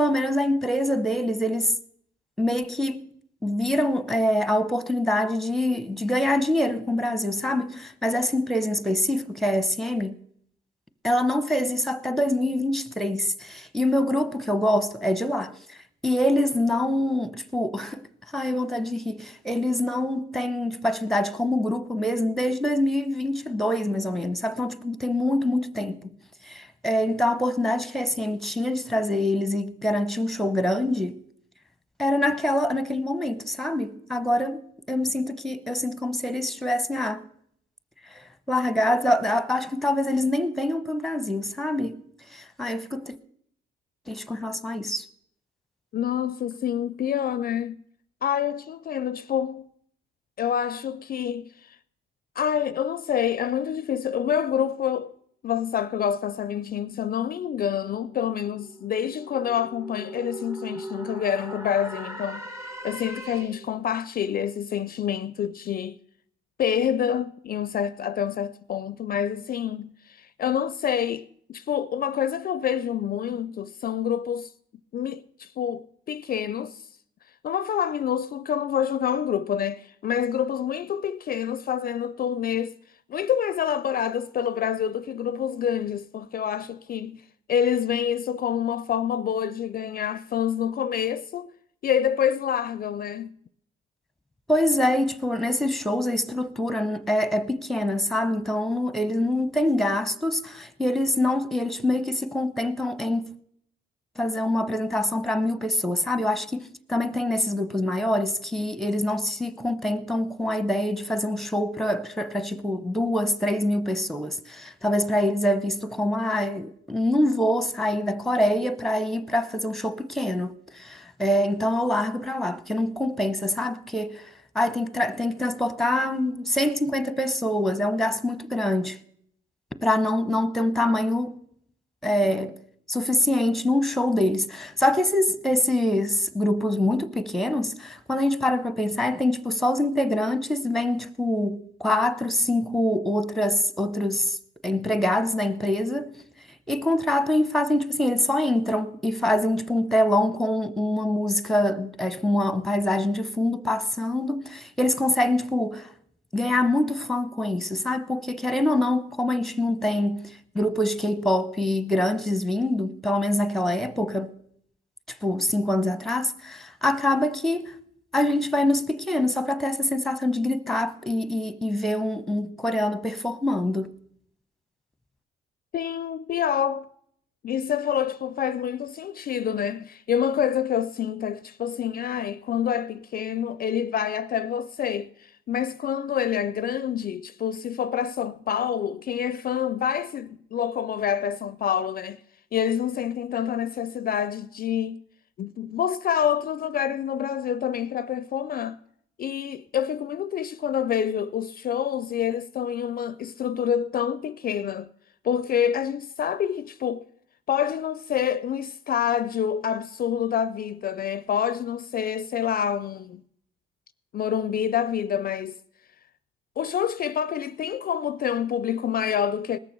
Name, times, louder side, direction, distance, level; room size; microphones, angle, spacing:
voice 1, 0.0-1.7 2.4-3.1 3.4-10.2 11.0-15.5 16.0-18.1 18.3-26.1 26.4-31.2 32.0-34.6 34.9-37.2 38.5-42.0 42.3-43.1 44.1-45.0 94.5-103.3 104.2-124.2 124.5-129.0 129.8-131.4 132.0-132.5 132.9-144.4 144.6-146.2 146.7-155.9 156.3-164.3 165.2-167.8 168.1-173.9, left 1 dB, ahead, 0.8 m, -25 dB
voice 2, 45.9-47.8 48.2-49.7 50.4-51.8 52.4-55.1 55.4-66.0 66.6-74.5 74.9-76.8 77.4-82.7 83.1-87.2 87.5-91.5 91.8-93.3 175.7-176.9 177.4-192.2 192.5-195.0 195.4-198.8 199.2-204.9 205.2-207.0 207.5-213.2 214.1-215.6 216.6-219.6, left 9 dB, 50° left, 0.4 m, -27 dB
Reversed Howl, 57.8-63.8, right 1 dB, 15° right, 1.9 m, -40 dB
19.0 x 6.9 x 6.7 m
cardioid pair, 90°, 20 cm